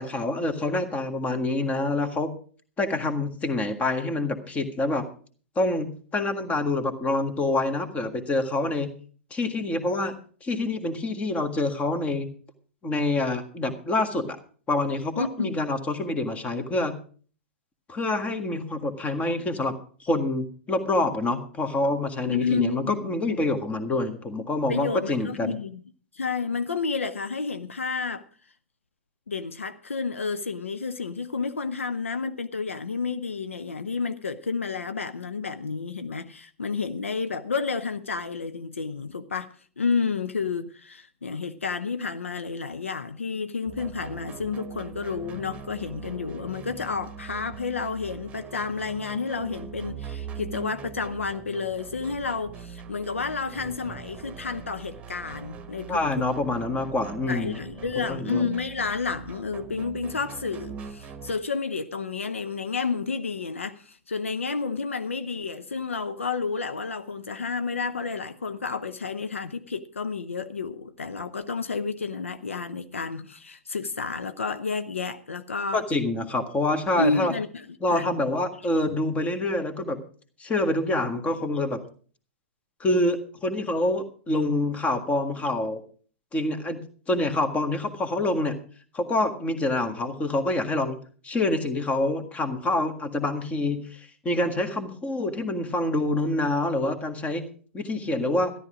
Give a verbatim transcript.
ข่าวว่า เออ เขาหน้าตาประมาณนี้นะ แล้วเขาได้กระทำสิ่งไหนไปที่มันแบบผิด แล้วแบบต้องตั้งหน้าตั้งตาดู แล้วแบบระวังตัวไว้นะ เผื่อไปเจอเขาในที่ที่นี้ เพราะว่าที่ที่นี่เป็นที่ที่เราเจอเขาใน ใน อ่า แบบล่าสุดอะ ประมาณนี้ เขาก็มีการเอา Social Media มาใช้เพื่อ เพื่อให้มีความปลอดภัยมากยิ่งขึ้นสำหรับคนรอบ ๆ อะเนาะ พอเขาเอามาใช้ในวิธีเนี้ย มันก็ มันก็มีประโยชน์ของมันด้วย ผมก็มอปงว่า ก็จรระโยชน์มิันกงเหม็ือนกัน มี ใช่ มันก็มีแหละค่ะ ให้เห็นภาพ เด่นชัดขึ้น เออ สิ่งนี้คือสิ่งที่คุณไม่ควรทำนะ มันเป็นตัวอย่างที่ไม่ดีเนี่ย อย่างที่มันเกิดขึ้นมาแล้วแบบนั้นแบบนี้ เห็นไหม มันเห็นได้แบบรวดเร็วทันใจเลยจริง ๆ ถูกเปล่า? อืม คืออย่างเหตุการณ์ที่ผ่านมาหลาย ๆ อย่างที่ ที่เพิ่งผ่านมา ซึ่งทุกคนก็รู้เนาะ ก็เห็นกันอยู่ เออ มันก็จะออกภาพให้เราเห็นประจำ รายงานให้เราเห็นเป็นกิจวัตรประจำวันไปเลย ซึ่งให้เรา เหมือนกับว่าเราทันสมัย คือทันต่อเหตุการณ์ในใชทุ่ก เนาะ ประมาณนั้นมากกว่า อืหม ลาย ๆ เรืผ่มอง อืม ก็เห็นด้วย ไม่ล้าหลัง เออ ปิ๊ง ปิ๊งชอบสื่อ Social Media ตรงเนี้ย ใน ในแง่มุมที่ดีอะนะ ส่วนในแง่มุมที่มันไม่ดีอะ ซึ่งเราก็รู้แหละว่าเราคงจะห้ามไม่ได้ เพราะหลาย ๆ คนก็เอาไปใช้ในทางที่ผิดก็มีเยอะอยู่ แต่เราก็ต้องใช้วิจารณญาณในการศึกษา แล้วก็แยกแยะ แล้วก็ ก็จริงนะครับ เพราะว่า ใช่ อืม ถ้านั่นน่ะ เราใช่ ทำแบบว่า เออ ดูไปเรื่อย ๆ แล้วก็แบบเชื่อไปทุกอย่าง มันก็คงจะแบบ คือคนที่เขาลงข่าวปลอม ข่าวจริงเนี่ย อ ส่วนใหญ่ข่าวปลอมที่เขา พอเขาลงเนี่ย เขาก็มีเจตนาของเขา คือเขาก็อยากให้เราเชื่อในสิ่งที่เขาทำ เขาเอา อาจจะบางทีมีการใช้คำพูดที่มันฟังดูโน้มน้าว หรือว่าการใช้วิธีเขียน หรือว่า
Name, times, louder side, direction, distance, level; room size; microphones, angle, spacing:
voice 1, 0.0-2.3 2.8-5.0 5.5-8.9 9.3-10.1 10.4-12.3 12.8-14.4 14.7-16.9 17.9-19.7 20.0-25.6 55.9-57.6 57.9-58.5 75.7-77.3 77.8-80.0 80.4-81.8 82.8-85.8 86.3-86.8 87.1-88.6 88.9-91.0 91.2-97.4 97.7-98.5, left 2 dB, 20° left, 1.7 m, -26 dB
voice 2, 15.1-15.6 22.3-23.1 24.7-25.8 26.1-28.2 29.3-56.3 57.3-75.8 77.0-78.1 97.9-98.1, left 4 dB, 80° left, 0.7 m, -30 dB
sound 1, 43.7-61.3, right 6 dB, 20° right, 1.3 m, -42 dB
13.5 x 11.5 x 5.0 m
figure-of-eight pair, 105°, 7 cm